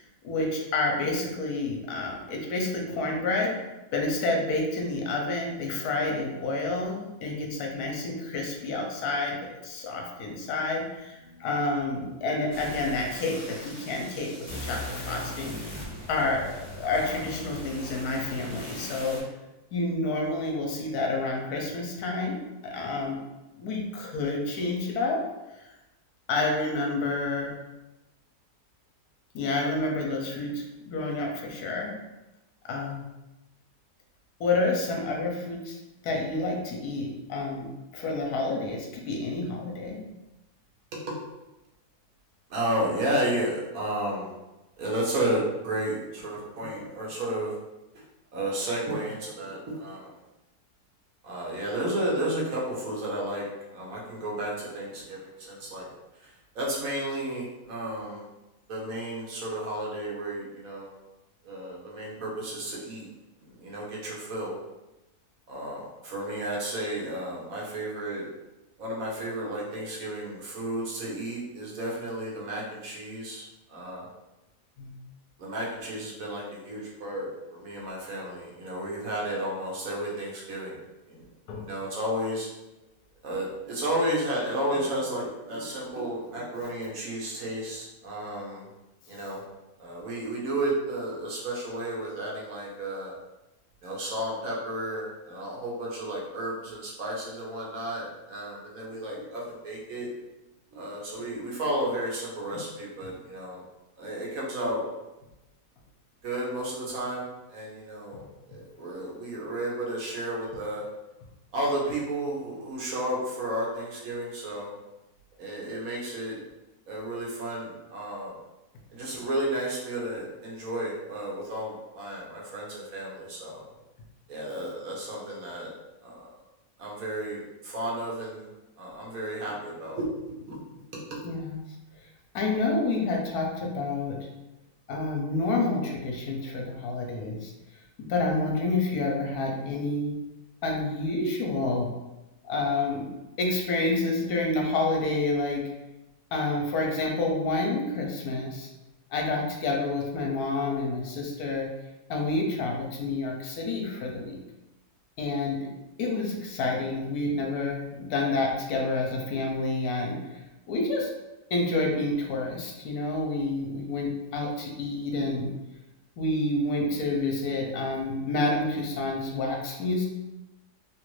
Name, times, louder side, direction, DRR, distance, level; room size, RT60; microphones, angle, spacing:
voice 1, 0.2-3.5 3.9-9.4 9.6-15.5 16.1-19.2 19.7-22.4 22.6-23.2 23.6-25.2 25.6-25.7 26.3-27.5 29.3-31.9 32.6-33.0 34.4-35.8 36.0-37.7 37.9-40.0 74.8-74.9 81.5-81.7 86.6-86.7 131.2-131.6 132.3-134.2 134.9-137.5 138.1-140.1 140.6-141.9 142.4-143.1 143.4-145.6 146.3-148.7 149.1-151.7 152.1-154.4 155.2-155.6 156.0-160.4 160.7-161.1 161.5-165.5 166.2-170.1, left 2 dB, 75° left, 0 dB, 1.2 m, -29 dB
sound 1, 12.5-19.2, left 1 dB, 30° left, 0.8 m, -40 dB
voice 2, 42.5-44.3 44.8-47.5 48.3-50.1 51.2-53.4 53.7-55.9 56.5-58.2 58.7-60.9 61.4-63.1 63.6-64.6 65.5-68.3 68.8-74.1 75.4-80.8 81.1-81.2 81.6-82.5 83.2-88.7 89.1-89.4 89.8-93.1 93.8-100.1 100.7-103.6 104.0-104.9 106.2-108.2 108.5-110.8 111.5-114.7 115.4-116.4 116.9-118.3 118.9-123.6 124.3-125.7 126.0-126.2 126.8-128.5 128.8-130.6 130.9-131.2, right 1 dB, 65° right, -4 dB, 1.2 m, -32 dB
3.1 x 2.5 x 3.1 m, 1.0 s
omnidirectional pair, 1.7 m